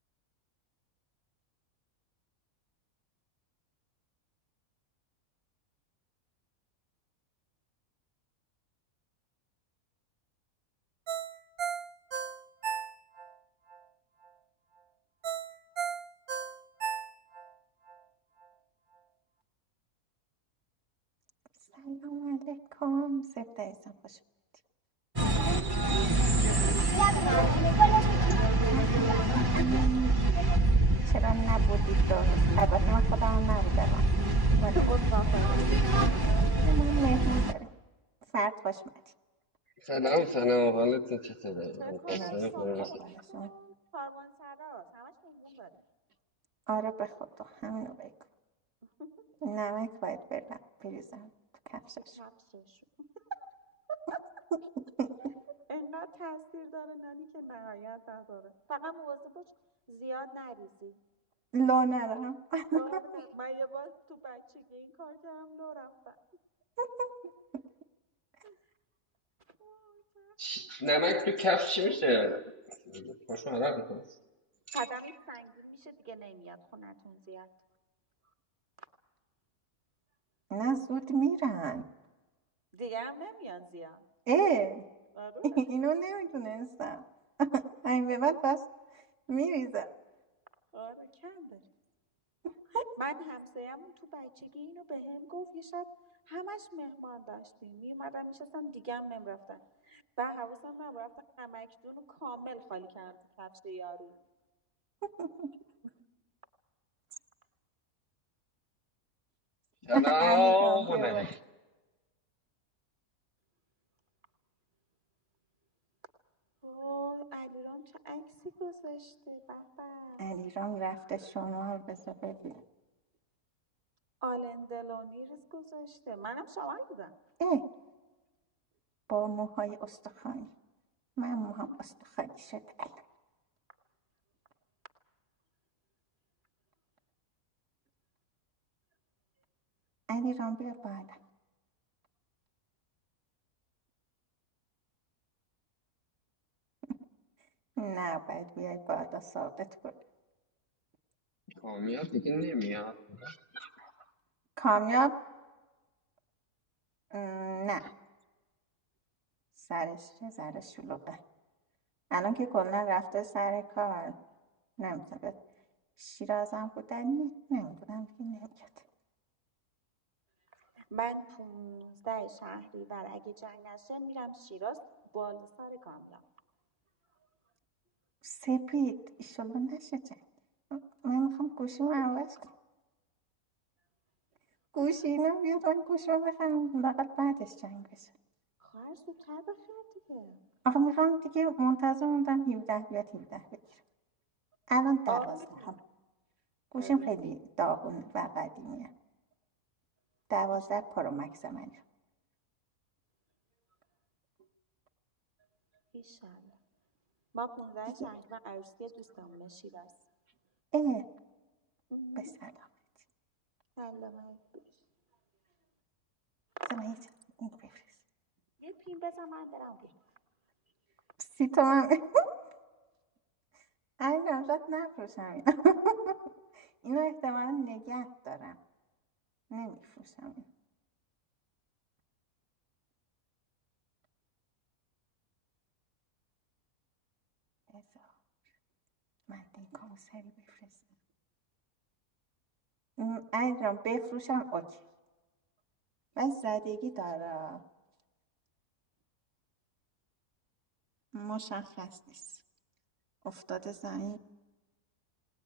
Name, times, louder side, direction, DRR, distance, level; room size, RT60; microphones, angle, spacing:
Ringtone, 11.1-13.3 13.7-13.8 15.2-17.5 17.9-18.0, right 7 dB, 75° right, 1.4 m, -35 dB
voice 1, 21.7-24.2 28.7-30.1 31.1-34.0 34.6-34.7 36.6-37.7 38.3-38.8 42.1-43.5 46.7-47.1 47.4-48.1 49.4-51.3 51.7-51.8 52.1-52.2 55.0-55.1 61.5-63.0 66.8-67.1 80.5-81.8 84.3-84.8 85.4-87.0 87.4-88.6 89.3-89.9 92.4-92.9 105.2-105.5 109.9-111.2 120.2-122.6 127.4-127.6 129.1-130.5 131.2-131.7 132.2-132.9 140.1-141.2 147.8-149.9 154.6-155.1 157.1-157.8 159.7-161.2 162.1-164.1 164.8-165.3 166.0-168.7 178.2-180.0 180.7-182.3 184.7-187.9 190.6-193.4 194.7-195.2 196.7-198.9 200.3-201.7 210.7-211.0 212.4-212.5 216.7-216.9 217.4-217.5 221.4-222.3 224.0-226.2 226.5-228.6 229.5-230.3 237.7-237.8 239.3-240.3 243.0-244.6 246.2-247.6 251.1-251.9 253.2-254.2, right 5 dB, 60° right, 5 dB, 1.3 m, -32 dB
sound 1, 25.2-37.5, right 2 dB, 25° right, 0.6 m, -25 dB
voice 2, 27.2-29.6 30.8-30.9 34.6-36.5 40.0-40.3 41.8-43.0 43.3-45.7 49.0-49.1 52.1-52.8 53.3-53.4 53.9-54.2 55.2-55.3 55.7-59.4 59.9-61.0 62.7-66.2 68.4-68.5 69.6-70.7 74.7-77.5 82.7-84.0 85.1-85.6 90.7-91.6 92.7-95.8 96.3-99.6 99.9-101.1 101.4-104.1 116.6-120.2 124.2-127.1 131.7-131.8 170.8-174.8 175.1-176.2 184.8-184.9 188.6-189.8 190.1-190.4 195.1-195.8 196.8-197.1 200.5-200.6 205.9-206.6 207.3-209.9 211.9-212.3 213.8-214.6 216.6-216.7 218.6-219.9, right 3 dB, 40° right, 9 dB, 1.1 m, -41 dB
voice 3, 39.8-42.9 70.4-72.4 72.9-74.0 74.7-74.8 109.8-111.3 151.6-153.9, left 1 dB, 30° left, 4 dB, 0.6 m, -29 dB
20.0 x 19.0 x 8.9 m, 1.2 s
omnidirectional pair, 1.6 m